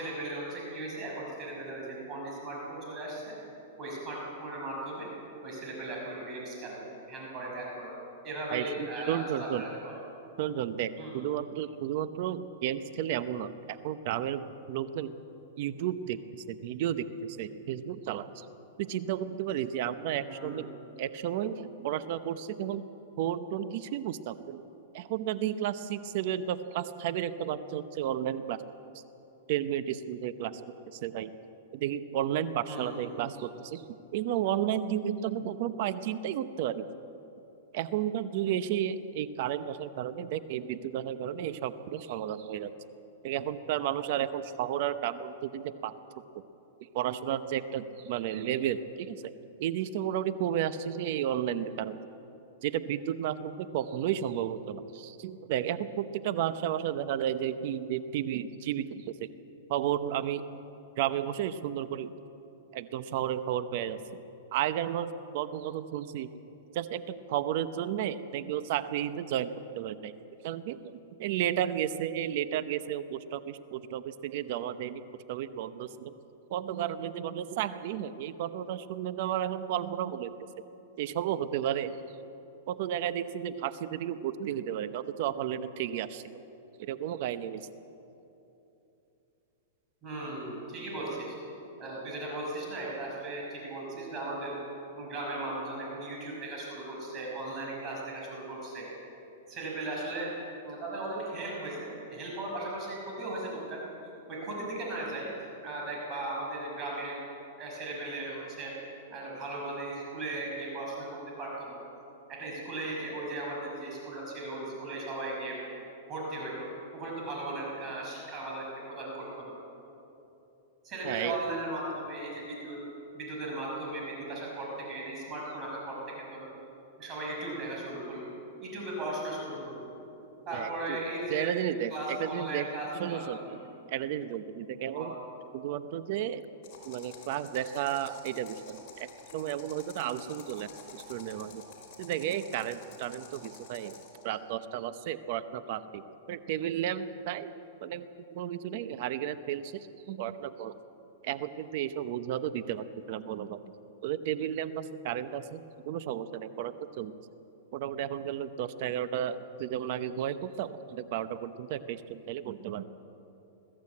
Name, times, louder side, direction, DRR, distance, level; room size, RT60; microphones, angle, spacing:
voice 1, 0.0-3.3 3.8-5.1 5.4-7.9 8.2-10.0 11.0-11.3 20.2-20.6 32.7-33.2 90.0-91.3 91.8-94.6 94.9-98.9 99.5-100.3 100.6-103.8 104.3-105.3 105.6-107.2 107.6-108.7 109.1-111.8 112.3-115.6 116.1-119.5 120.8-122.8 123.1-126.0 126.3-126.4 127.0-128.3 128.6-129.9 130.5-131.5 131.9-133.6 134.7-135.1, right 2 dB, 30° right, -3 dB, 6.1 m, -37 dB
voice 2, 8.5-9.6 10.4-15.1 15.6-16.2 16.5-18.4 18.8-20.7 21.0-22.9 23.2-24.6 24.9-28.6 29.5-30.6 30.9-31.3 31.7-33.8 34.1-36.9 37.7-42.7 43.2-45.9 46.9-49.3 49.6-51.9 52.6-59.1 59.7-60.5 61.0-62.1 62.7-64.0 64.5-66.3 66.7-67.0 67.3-70.1 70.4-70.9 71.2-75.0 75.3-76.1 76.5-80.4 81.0-82.0 82.7-86.2 86.8-87.6 121.0-121.4 130.5-131.0 131.3-132.7 133.0-133.4 133.9-135.1 135.5-136.4 136.8-139.1 139.3-141.6 142.0-144.0 144.2-146.0 146.3-147.5 147.8-148.1 148.3-150.8 151.2-153.6 154.0-157.1 157.7-162.8, right 10 dB, 55° right, 12 dB, 0.9 m, -33 dB
sound 1, 136.6-144.2, left 5 dB, 45° left, 4.9 m, -50 dB
21.5 x 14.5 x 8.6 m, 2.9 s
hypercardioid pair, 145°, 0 cm